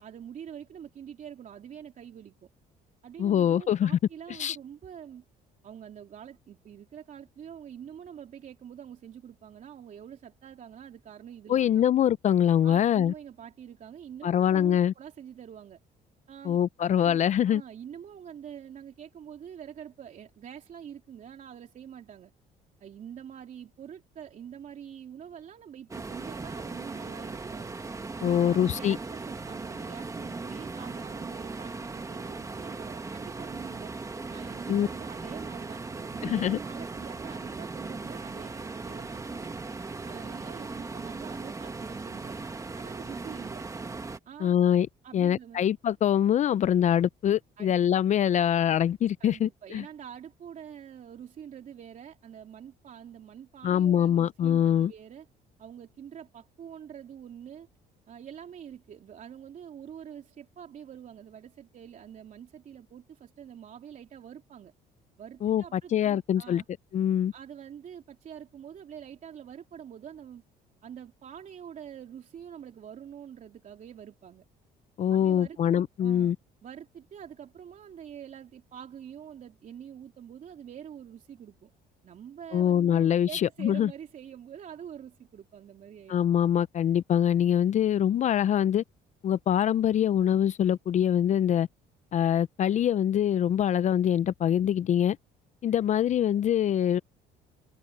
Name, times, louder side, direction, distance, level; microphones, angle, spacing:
voice 1, 0.0-2.5 3.0-5.2 5.6-11.8 12.6-15.8 16.3-16.6 17.0-22.3 22.8-27.7 28.2-33.9 34.3-39.5 40.0-42.3 42.7-43.6 44.2-44.5 45.0-45.6 47.6-47.7 49.2-55.3 55.6-57.7 58.1-64.7 65.2-66.6 67.3-70.4 70.8-74.4 75.1-76.3 76.6-81.7 82.0-86.2, right 9 dB, 50° right, 3.0 m, -45 dB
voice 2, 3.2-3.9 4.3-4.6 11.5-13.1 14.2-14.9 16.4-17.6 28.2-29.0 34.7-34.9 36.2-36.6 44.4-44.9 45.1-49.8 53.6-54.9 65.4-66.6 66.9-67.3 75.0-76.4 82.5-83.9 86.1-88.8 89.2-91.7 92.1-95.2 95.6-97.0, left 10 dB, 45° left, 0.5 m, -24 dB
sound 1, 25.9-44.2, right 3 dB, 20° right, 1.4 m, -38 dB
cardioid pair, 110°, 17 cm